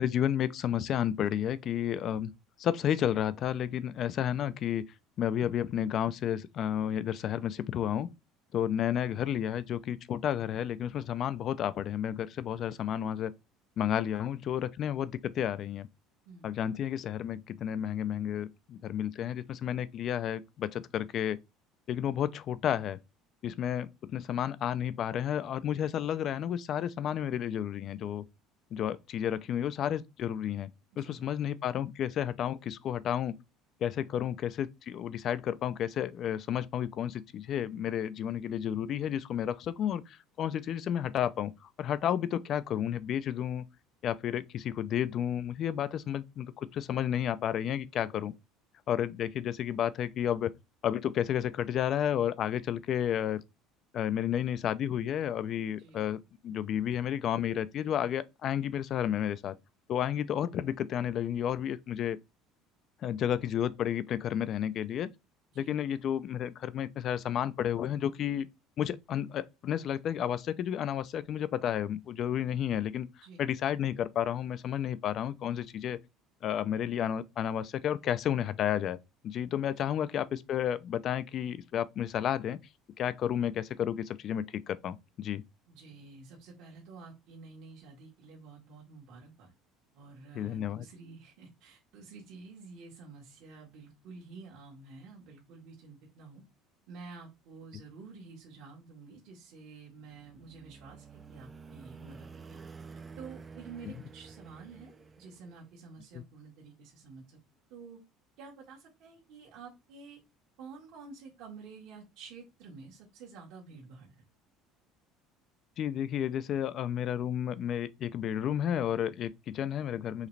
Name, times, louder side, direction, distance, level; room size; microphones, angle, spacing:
voice 1, 0.0-2.3 2.6-4.8 5.2-8.1 8.5-13.3 13.8-15.9 16.4-21.4 21.9-23.0 23.4-28.2 28.7-30.7 31.0-33.3 33.8-41.5 41.8-43.6 44.0-48.3 48.9-50.5 50.8-53.4 53.9-59.5 59.9-62.2 63.0-65.1 65.6-68.5 68.8-73.1 73.4-76.0 76.4-79.0 79.2-82.6 83.0-85.4 90.3-90.8 106.1-106.2 115.8-120.3, left 10 dB, 40° left, 0.5 m, -31 dB
voice 2, 16.3-16.6 23.4-23.6 30.9-31.3 55.8-56.1 65.5-65.8 73.2-73.5 85.7-89.5 89.9-96.4 96.9-102.6 103.2-107.4 107.7-108.0 108.4-110.2 110.6-114.2, right 4 dB, 65° right, 1.6 m, -50 dB
sound 1, 100.0-105.8, right 5 dB, 20° right, 0.5 m, -50 dB
4.9 x 3.0 x 3.3 m
cardioid pair, 150°, 0 cm